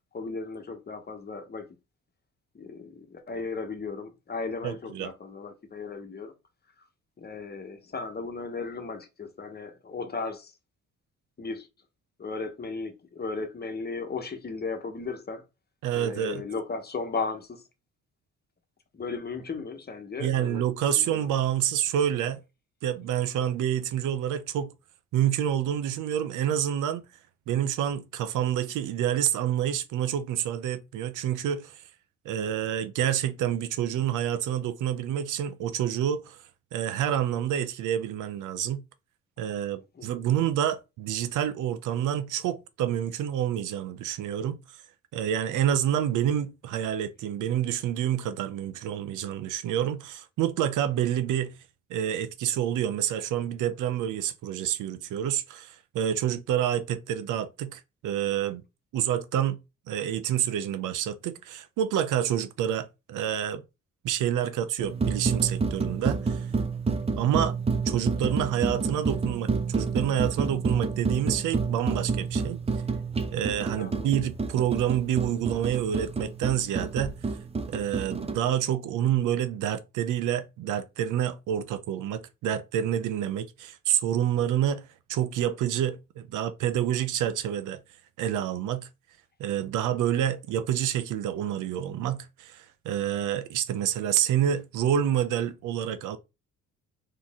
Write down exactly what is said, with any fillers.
hobilerimle çok daha fazla vakit e, ayırabiliyorum. Aileme çok, çok daha fazla vakit ayırabiliyorum. E, sana da bunu öneririm açıkçası. Hani o tarz bir öğretmenlik, öğretmenliği o şekilde yapabilirsen evet, e, evet. lokasyon bağımsız. Böyle mümkün mü sence? Yani lokasyon bağımsız şöyle, ben şu an bir eğitimci olarak çok mümkün olduğunu düşünmüyorum. En azından benim şu an kafamdaki idealist anlayış buna çok müsaade etmiyor. Çünkü e, gerçekten bir çocuğun hayatına dokunabilmek için o çocuğu e, her anlamda etkileyebilmen lazım. E, ve bunun da dijital ortamdan çok da mümkün olmayacağını düşünüyorum. E, yani en azından benim hayal ettiğim, benim düşündüğüm kadar mümkün olmayacağını düşünüyorum. Mutlaka belli bir e, etkisi oluyor. Mesela şu an bir deprem bölgesi projesi yürütüyoruz. E, çocuklara iPad'leri dağıttık. E, uzaktan e, eğitim sürecini başlattık. Mutlaka çocuklara e, bir şeyler katıyor bilişim sektöründe. Ama çocukların hayatına dokunmak, çocukların hayatına dokunmak dediğimiz şey bambaşka bir şey. E, hani bir programı, bir uygulamayı öğretmekten ziyade e, daha çok onun böyle dertleriyle, dertlerine ortak olmak, dertlerini dinlemek, sorunlarını çok yapıcı, daha pedagojik çerçevede ele almak, e, daha böyle yapıcı şekilde onarıyor olmak. E, işte mesela seni rol model olarak al,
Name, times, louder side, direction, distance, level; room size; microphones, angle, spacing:
voice 1, 0.1-1.7 2.5-6.3 7.2-10.5 11.4-11.7 12.2-15.4 15.9-17.6 18.9-20.6 20.9-21.3 40.0-40.2 67.0-67.1 73.7-74.1, left 4 dB, 30° left, 1.2 m, -36 dB
voice 2, 4.6-5.1 15.8-16.4 20.2-22.4 22.8-24.7 25.1-27.0 27.5-31.8 32.2-36.4 36.7-38.8 39.4-44.6 45.1-51.5 51.9-58.6 58.9-59.6 59.9-63.6 64.0-66.5 67.2-67.5 67.8-72.6 73.3-77.1 77.7-84.8 85.1-87.8 88.2-88.9 89.4-96.2, right 10 dB, 85° right, 0.7 m, -28 dB
sound 1, 64.8-78.4, right 4 dB, 20° right, 0.8 m, -29 dB
4.1 x 3.1 x 3.6 m
cardioid pair, 90°, 30 cm